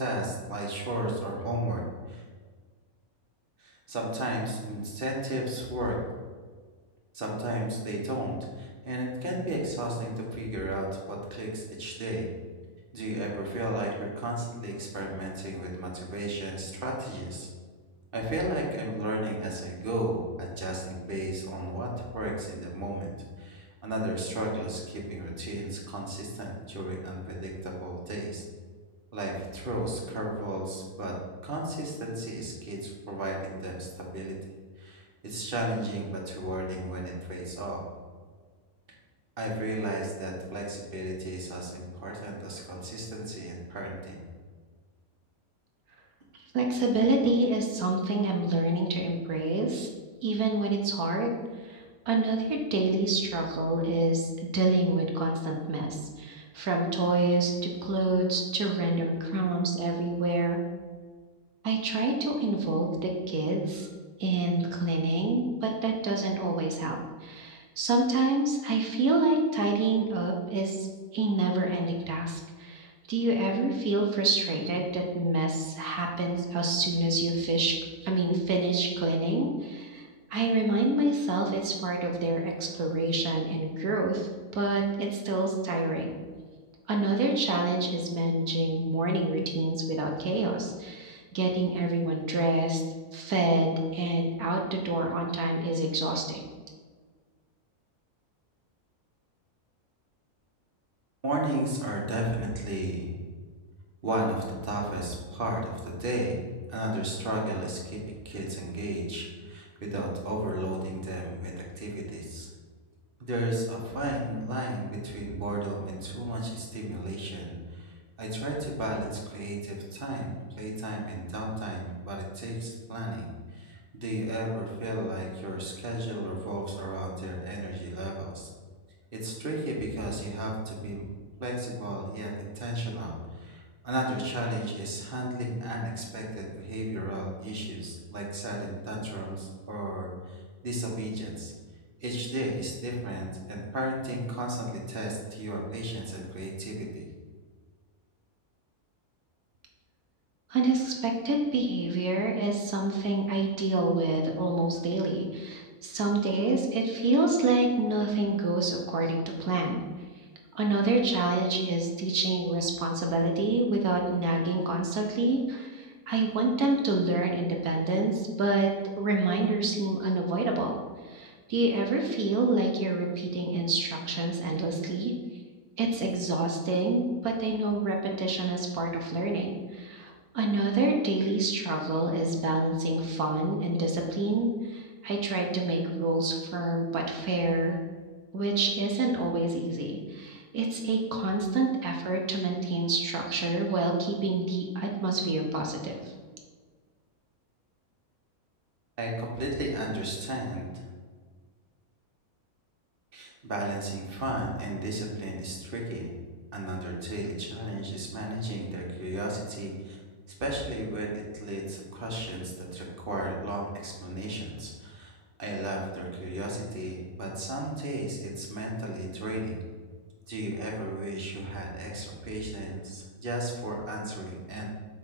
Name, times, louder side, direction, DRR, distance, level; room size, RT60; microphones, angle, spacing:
voice 1, 0.0-1.8 2.1-2.2 3.6-6.0 7.1-12.3 12.9-17.5 18.1-28.4 29.1-31.1 31.4-34.3 34.8-37.8 39.4-44.2 101.2-103.2 104.0-106.4 106.7-112.5 113.2-128.5 129.1-131.0 131.4-141.5 142.0-147.1 199.0-200.7 203.1-206.1 206.5-210.0 210.4-219.6 220.3-224.7, right 1 dB, 40° right, 0 dB, 1.6 m, -34 dB
voice 2, 46.5-49.9 50.2-51.4 51.6-60.6 61.6-63.9 64.2-70.9 71.1-77.7 78.0-86.1 86.9-92.8 93.1-96.5 150.5-159.8 160.5-168.7 169.0-170.8 171.0-175.1 175.8-187.8 188.3-196.1, right 2 dB, 80° right, 2 dB, 1.3 m, -27 dB
7.7 x 3.9 x 5.8 m, 1.5 s
omnidirectional pair, 1.5 m